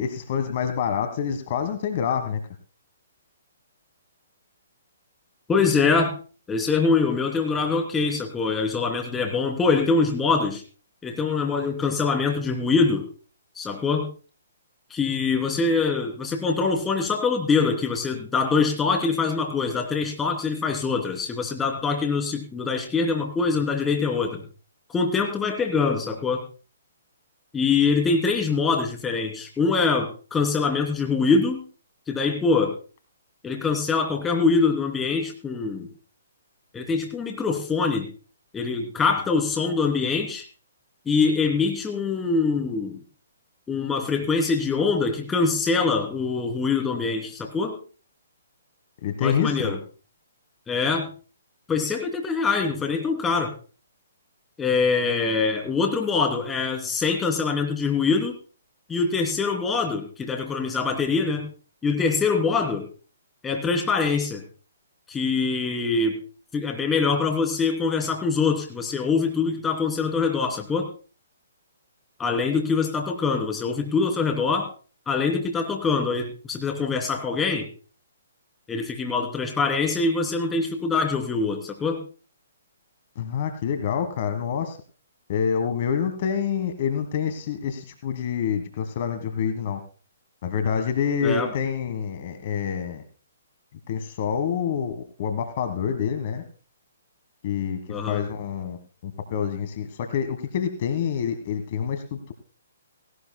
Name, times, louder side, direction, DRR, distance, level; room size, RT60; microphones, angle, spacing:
voice 1, 0.0-2.4 49.0-49.8 83.2-84.8 85.3-89.8 90.4-93.0 93.9-96.4 97.4-102.3, left 7 dB, 45° left, 8 dB, 1.5 m, -27 dB
voice 2, 5.5-6.1 6.5-10.6 11.0-13.0 13.6-14.1 14.9-24.4 24.9-26.4 27.5-31.6 32.1-32.7 33.4-35.9 36.7-38.1 38.5-40.4 41.0-43.0 43.7-47.8 49.2-49.8 50.7-51.1 51.7-53.5 54.6-58.3 58.9-61.5 61.8-62.9 63.4-64.4 65.1-66.2 66.5-70.9 72.2-74.7 75.1-77.7 78.7-82.0 91.2-91.5 97.9-98.2, left 4 dB, 10° left, 3 dB, 3.1 m, -24 dB
18.0 x 17.5 x 2.2 m, 0.37 s
hypercardioid pair, 135°, 0 cm